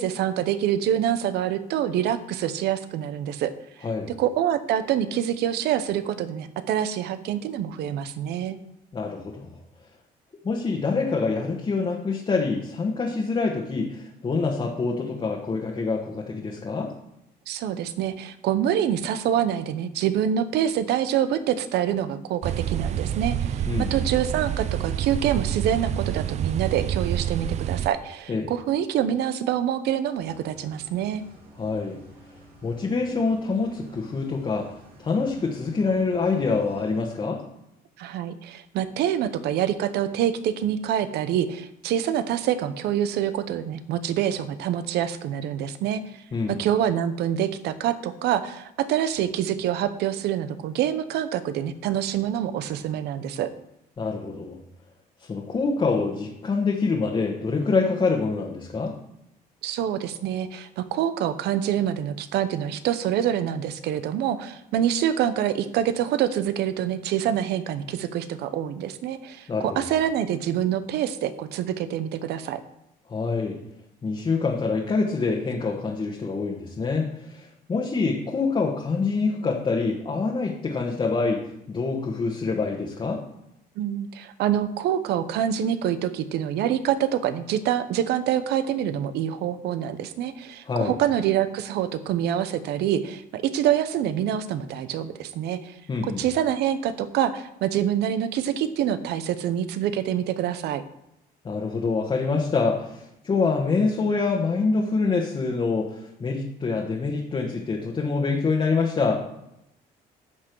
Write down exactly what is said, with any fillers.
で参加できる柔軟さがあるとリラックスしやすくなるんです。で、はい。こう終わった後に気づきをシェアすることでね、新しい発見っていうのも増えますね。なるほど。もし誰かがやる気をなくしたり、参加しづらいとき、どんなサポートとか声かけが効果的ですか？そうですね。こう無理に誘わないでね、自分のペースで大丈夫って伝えるのが効果的なんですね。まあ、途うん。中参加とか休憩も自然なことだとみんなで共有してみてください。こうええ。雰囲気を見直す場を設けるのも役立ちますね。はい。モチベーションを保つ工夫とか、楽しく続けられるアイデアはありますか？はい。まあ、テーマとかやり方を定期的に変えたり、小さな達成感を共有することでね、モチベーションが保ちやすくなるんですね。まあ、今日うん。は何分できたかとか、新しい気づきを発表するなど、こうゲーム感覚でね、楽しむのもおすすめなんです。なるほど。その効果を実感できるまでどれくらいかかるものなんですか？そうですね。まあ、効果を感じるまでの期間っていうのは人それぞれなんですけれども、まあ、にしゅうかんかんからいっかげつほど続けるとね、小さな変化に気づく人が多いんですね。こうなるほど。焦らないで自分のペースでこう続けてみてください。はい。にしゅうかんかんからいっかげつで変化を感じる人が多いんですね。もし効果を感じにくかったり、合わないって感じた場合、どう工夫すればいいですか？うん、あの効果を感じにくい時っていうのはやり方とかね、時短時間帯を変えてみるのもいい方法なんですね。こうはい。他のリラックス法と組み合わせたり、まあ、一度休んで見直すのも大丈夫ですね。こう小うんうん。さな変化とか、まあ、自分なりの気づきっていうのを大切に続けてみてください。なるほど、わかりました。今日は瞑想やマインドフルネスのメリットやデメリットについてとても勉強になりました。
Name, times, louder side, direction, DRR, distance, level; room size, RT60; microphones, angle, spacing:
voice 1, 0.0-3.5 4.2-8.6 17.5-31.2 38.0-53.5 59.6-72.6 83.8-95.8 96.0-100.8, right 10 dB, 80° right, 12 dB, 0.8 m, -26 dB
voice 2, 8.9-9.5 10.4-16.9 23.7-23.9 28.3-28.5 31.6-32.0 32.6-34.7 35.0-37.4 46.3-46.5 54.0-54.6 55.2-58.9 69.5-69.8 73.1-73.6 74.0-83.2 90.7-91.0 95.9-96.2 101.4-109.2, left 4 dB, 30° left, -1 dB, 1.3 m, -26 dB
sound 1, 22.4-27.9, right 10 dB, 40° right, 0.4 m, -27 dB
sound 2, 30.1-37.0, right 1 dB, 65° right, 3.0 m, -51 dB
10.0 x 6.3 x 4.6 m, 0.81 s
cardioid pair, 110°, 17 cm